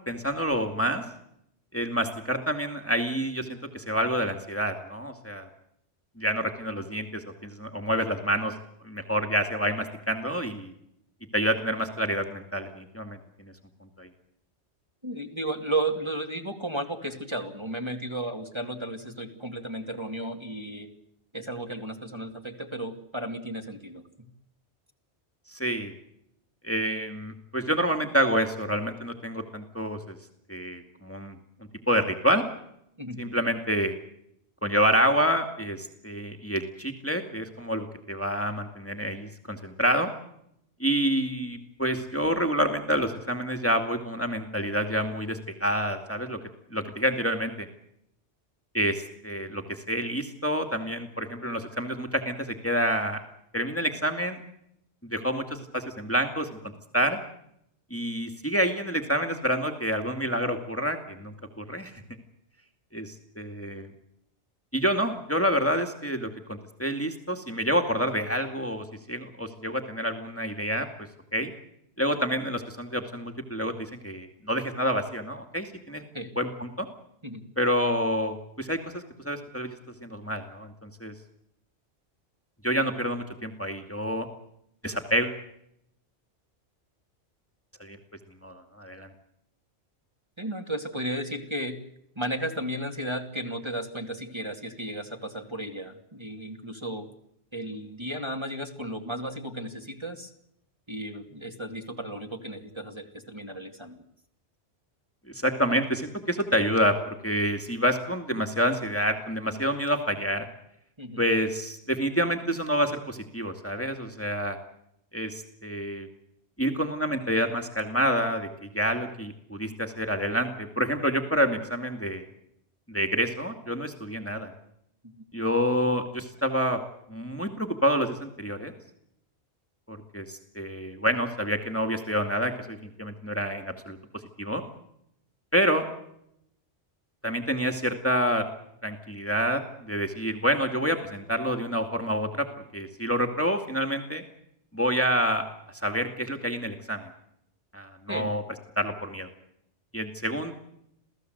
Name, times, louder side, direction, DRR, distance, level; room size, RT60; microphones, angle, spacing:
voice 1, 0.1-1.0 1.7-5.5 6.2-8.5 8.8-10.7 11.3-13.5 13.8-14.1 25.5-25.9 26.6-30.2 30.5-31.4 31.9-32.4 33.2-33.9 34.6-40.1 40.8-46.4 46.7-47.7 48.7-53.2 53.5-54.4 55.0-57.2 57.9-62.0 62.9-63.9 64.7-70.9 71.3-71.5 72.0-76.0 76.4-76.9 77.6-81.1 82.6-84.3 84.8-85.4 87.8-88.0 88.4-89.1 105.3-110.5 111.2-114.6 115.1-116.1 116.6-122.3 122.9-124.5 125.3-126.8 127.1-128.7 129.9-134.0 134.4-134.6 135.5-135.9 137.2-138.5 138.8-142.5 142.7-144.2 144.7-145.4 145.8-147.1 147.7-148.4 148.8-149.3 149.9-150.5, equal, 10° left, 5 dB, 2.3 m, -28 dB
voice 2, 15.0-20.9 21.3-24.3 33.0-33.2 76.1-76.3 77.2-77.4 90.4-91.8 92.2-97.1 97.5-100.3 100.9-104.0 111.0-111.2 148.1-148.3, right 1 dB, 25° right, 4 dB, 2.6 m, -34 dB
28.0 x 17.0 x 8.1 m, 0.76 s
omnidirectional pair, 1.2 m